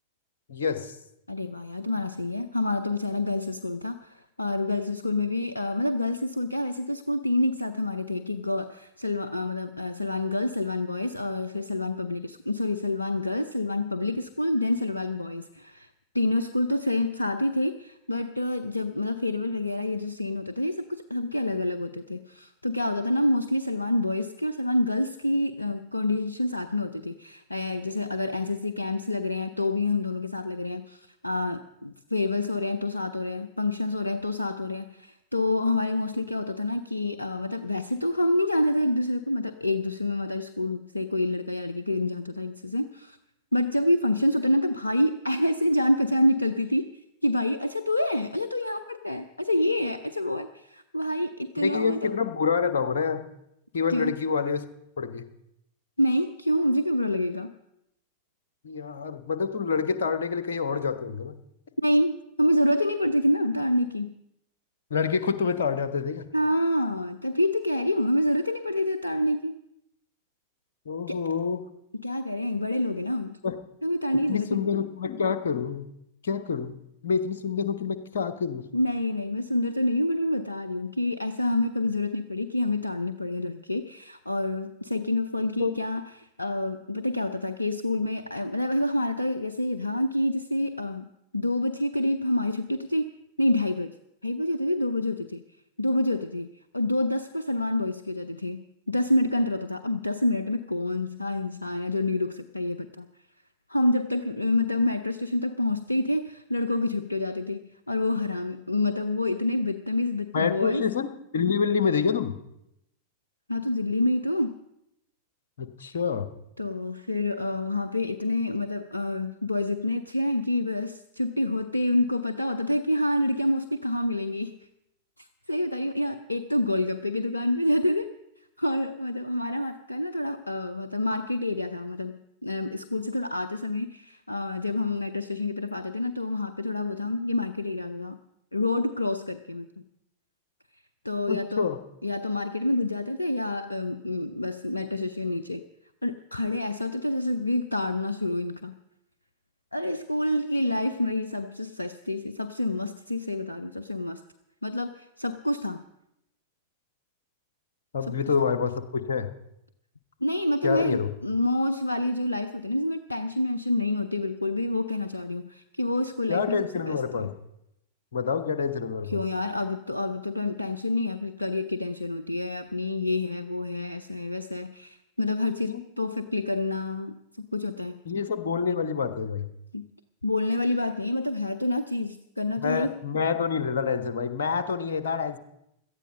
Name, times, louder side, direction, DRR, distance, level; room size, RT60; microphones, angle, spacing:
voice 1, 0.5-1.0 51.6-53.2 53.7-54.7 55.0-55.3 58.6-61.4 64.9-66.3 70.8-71.6 73.4-73.6 74.1-75.9 76.2-78.7 85.6-85.7 110.3-112.4 115.6-116.3 141.3-141.8 157.9-159.3 160.6-161.1 166.3-167.3 168.1-169.2 175.5-175.8 178.0-179.5 182.6-185.4, left 6 dB, 65° left, 11 dB, 1.3 m, -27 dB
voice 2, 1.3-15.9 16.1-43.2 43.5-46.9 47.2-52.1 53.9-54.1 56.0-57.5 61.8-64.1 66.3-69.5 71.1-71.2 72.0-73.4 73.8-74.8 78.7-91.1 91.3-94.0 94.2-95.4 95.8-96.5 96.7-103.1 103.7-107.6 107.9-110.8 113.5-114.5 116.6-124.5 125.2-128.1 128.6-138.2 138.5-139.7 141.0-141.7 142.0-145.6 146.0-148.7 149.7-154.2 154.6-155.8 160.2-167.3 169.1-177.2 177.5-178.0 179.7-179.8 180.2-183.0, left 1 dB, 85° left, 9 dB, 0.6 m, -27 dB
17.5 x 13.0 x 5.3 m, 0.80 s
figure-of-eight pair, 90°, 0 cm